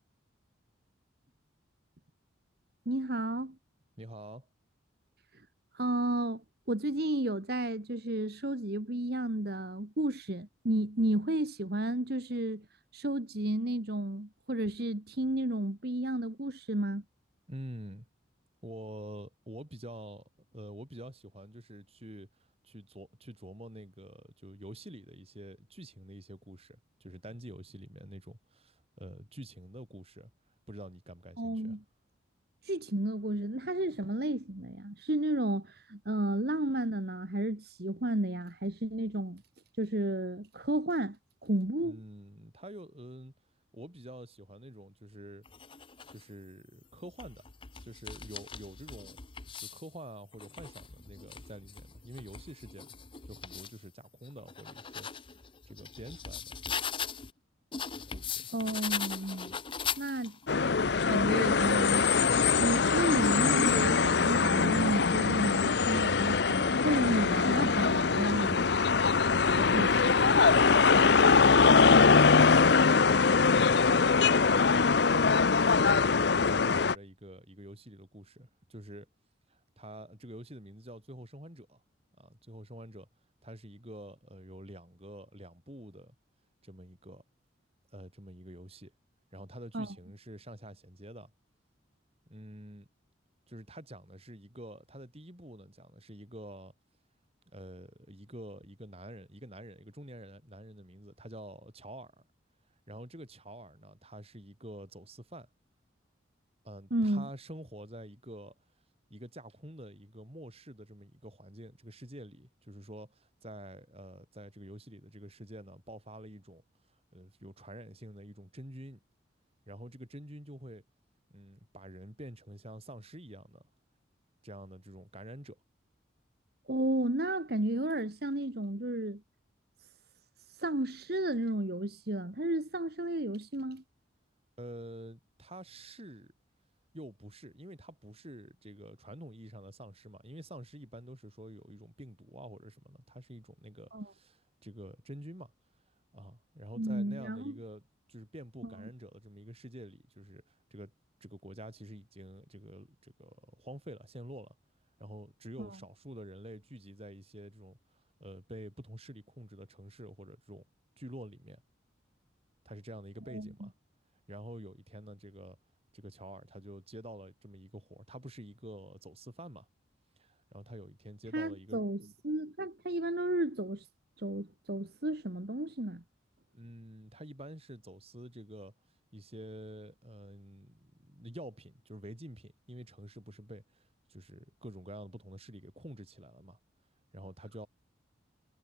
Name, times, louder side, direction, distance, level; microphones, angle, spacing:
voice 1, 2.9-3.6 5.3-5.4 5.7-12.7 12.9-17.0 31.4-31.8 32.6-39.4 39.8-41.2 41.4-42.0 58.5-59.6 60.0-60.4 60.8-68.7 69.6-70.2 89.7-89.9 106.9-107.3 126.7-129.2 129.8-129.9 130.4-133.8 143.9-144.1 146.8-147.5 155.6-155.8 163.3-163.7 171.3-173.9 174.2-176.0, right 1 dB, 50° right, 1.8 m, -32 dB
voice 2, 4.0-4.5 17.5-18.1 18.6-20.2 20.5-30.3 30.7-31.8 41.8-43.3 43.7-45.4 46.1-47.4 47.8-49.2 49.6-53.0 53.2-55.4 55.6-56.6 58.1-58.5 69.5-70.7 70.9-71.7 72.2-75.3 75.9-79.1 79.5-81.8 82.2-83.1 83.4-86.1 86.6-87.2 87.9-88.9 89.3-91.3 92.3-92.9 93.5-96.7 97.5-102.3 102.9-105.5 106.6-108.5 109.1-116.6 117.1-119.0 119.7-120.8 121.3-123.6 124.4-125.6 134.6-136.3 136.9-145.5 146.1-150.9 151.2-154.5 155.0-157.8 158.2-160.7 161.0-161.6 162.6-163.7 164.3-165.6 165.9-169.7 170.2-171.8 176.5-178.7 179.1-186.6 187.1-187.7, right 1 dB, 30° right, 6.6 m, -48 dB
sound 1, 45.4-46.2 46.9-49.9 50.3-53.8 54.2-57.3 57.7-60.5, left 7 dB, 25° left, 0.9 m, -40 dB
sound 2, 60.5-76.9, left 5 dB, 60° left, 0.6 m, -23 dB
head